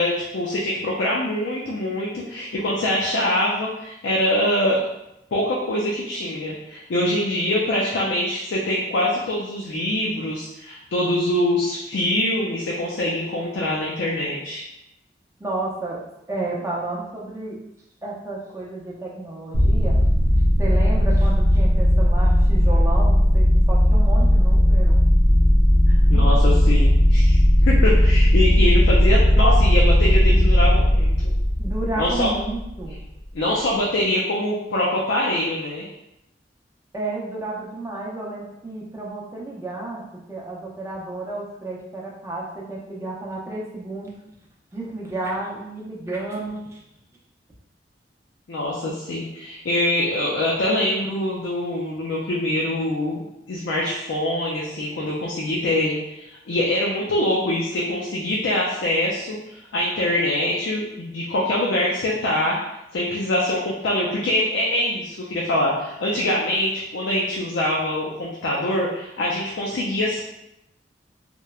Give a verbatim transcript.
Tipo, você tinha que procurar muito, muito, e quando você achava, era pouca coisa que tinha. E hoje em dia, praticamente, você tem quase todos os livros, todos os filmes, você consegue encontrar na internet. Nossa, é, falando sobre essas coisas de tecnologia, você lembra quando tinha aquele celular de tijolão, você só tinha um monte de número? Nossa, sim. e, e ele fazia. Nossa, e a bateria dele durava muito. Durava não só, muito. Não só a bateria, como o próprio aparelho, né? É, durava demais. Eu lembro que para você ligar, porque as operadoras, os créditos eram caros, você tinha que ligar, falar três segundos, desligar, ir ligando. Nossa, sim. Eu, eu até lembro do, do meu primeiro smartphone, assim, quando eu consegui ter. E era muito louco isso, você conseguir ter acesso à internet de qualquer lugar que você tá, sem precisar ser um computador. Porque é, é isso que eu queria falar. Antigamente, quando a gente usava o computador, a gente conseguia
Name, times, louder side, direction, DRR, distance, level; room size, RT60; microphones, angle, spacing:
voice 1, 0.0-4.8 5.3-14.6 26.1-31.3 32.0-32.3 33.3-35.9 48.5-53.2 53.5-62.6 62.9-70.2, left 1 dB, 85° left, -4 dB, 0.4 m, -24 dB
voice 2, 15.4-16.0 16.3-17.6 18.0-20.0 20.6-25.0 25.9-26.3 31.6-33.0 36.9-44.1 44.7-46.8, right 2 dB, 15° right, -4 dB, 0.5 m, -31 dB
sound 1, 19.5-32.9, equal, 45° left, 0.6 m, -16 dB
3.0 x 2.1 x 2.3 m, 0.87 s
head